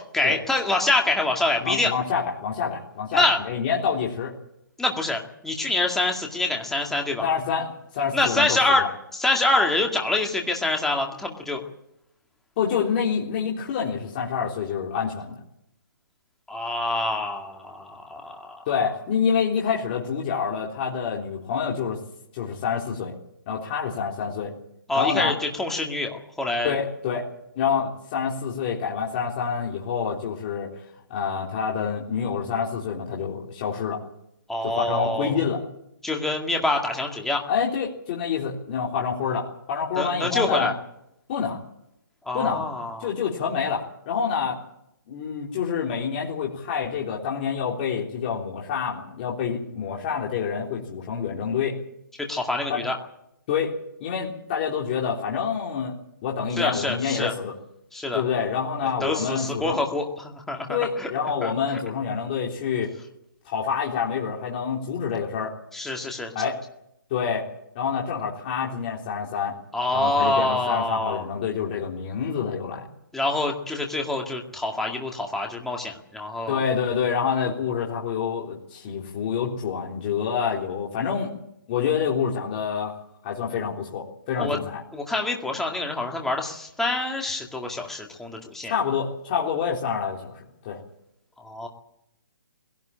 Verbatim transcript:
改，它往下改还是往上改不一定。往下改，往下改，往下改。每年倒计时。那不是，你去年是三十四，今年改成三十三，对吧？三十三，三十四。那三十二，三十二的人就长了一岁，变三十三了，他不就？不就那一那一刻你是三十二岁就是安全的。啊。对，因为一开始的主角的他的女朋友就是就是三十四岁，然后他是三十三岁。哦，一开始就痛失女友，后来。对对。然后三十四岁改完三十三以后，就是呃，他的女友是三十四岁嘛，他就消失了，哦、就化成灰烬了，就跟灭霸打响指一样。哎，对，就那意思，那样化成灰了，化成灰完以后能救回来？不能，不能，哦、就就全没了。然后呢，嗯，就是每一年就会派这个当年要被这叫抹杀嘛，要被抹杀的这个人会组成远征队去讨伐那个女的。对，因为大家都觉得反正。我等一年，我明年也死，是的，对不对？然后呢，等死死国可乎。对，然后我们组成远征队去讨伐一下，没准还能阻止这个事儿。是是是。哎，对，然后呢，正好他今年三十三，哦，他就变成三十三号远征队，就是这个名字的由来。然后就是最后就是讨伐，一路讨伐就是冒险，然后。对对对，然后那故事它会有起伏，有转折，有反正我觉得这个故事讲的。还算非常不错，非常精彩。我我看微博上那个人好像他玩了三十多个小时通的主线，差不多，差不多，我也三十来个小时。对，哦，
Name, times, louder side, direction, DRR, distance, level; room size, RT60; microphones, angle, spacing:
voice 1, 0.0-1.9 3.1-3.4 4.8-7.2 8.1-8.8 9.1-11.6 16.5-18.6 24.9-26.8 34.5-35.4 36.0-37.4 40.0-40.7 42.3-43.1 52.3-53.0 56.6-57.3 57.9-58.2 59.0-60.7 61.0-61.1 61.4-61.5 65.7-66.3 69.7-71.2 73.1-76.6 84.4-84.6 84.9-88.7 91.4-91.7, left 2 dB, 5° left, 1 dB, 2.1 m, -26 dB
voice 2, 1.6-4.3 7.2-7.7 7.9-8.9 12.6-15.4 18.7-22.0 22.3-23.1 23.5-24.5 24.9-25.3 26.6-27.3 27.6-30.7 31.1-34.0 34.6-35.6 37.5-40.7 41.3-41.6 42.3-42.6 43.0-44.6 45.1-51.8 52.7-52.8 53.5-57.5 58.1-59.8 60.7-62.9 63.5-65.5 66.3-66.6 67.1-67.5 67.8-69.6 69.9-72.9 76.5-81.3 81.7-82.9 83.2-84.8 88.6-90.3 90.7-90.8, left 7 dB, 25° left, -3 dB, 3.7 m, -27 dB
21.5 x 17.0 x 8.8 m, 0.81 s
hypercardioid pair, 165°, 11 cm